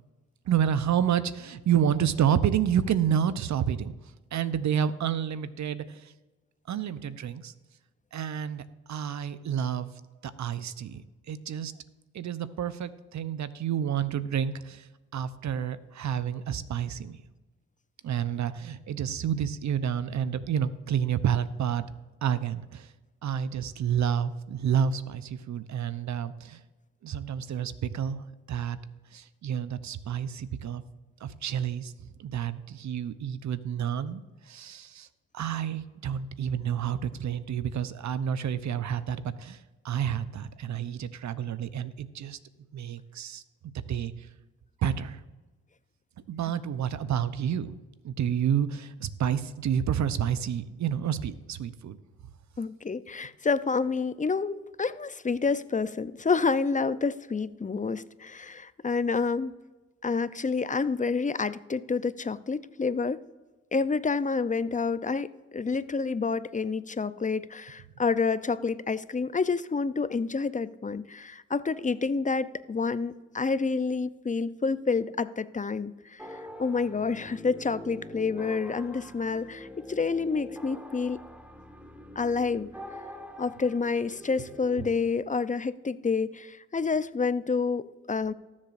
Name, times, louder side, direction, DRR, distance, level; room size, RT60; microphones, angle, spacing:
voice 1, 0.5-3.9 4.3-6.1 6.7-7.5 8.1-8.6 8.9-9.9 10.2-11.0 11.3-11.7 12.1-14.9 15.1-17.2 18.0-21.8 22.2-22.9 23.2-26.6 27.0-28.8 29.1-30.8 31.2-31.9 32.2-35.1 35.3-39.6 39.8-42.4 42.7-43.4 43.7-44.1 44.8-45.2 46.3-47.7 48.0-52.0, right 9 dB, 60° right, 14 dB, 0.9 m, -29 dB
voice 2, 52.6-59.5 60.0-63.2 63.7-81.2 82.2-82.7 83.4-88.3, left 4 dB, 25° left, 15 dB, 0.7 m, -28 dB
sound 1, 76.2-84.9, left 1 dB, 5° right, 1.6 m, -45 dB
19.5 x 7.5 x 2.6 m, 1.2 s
supercardioid pair, 50°, 32 cm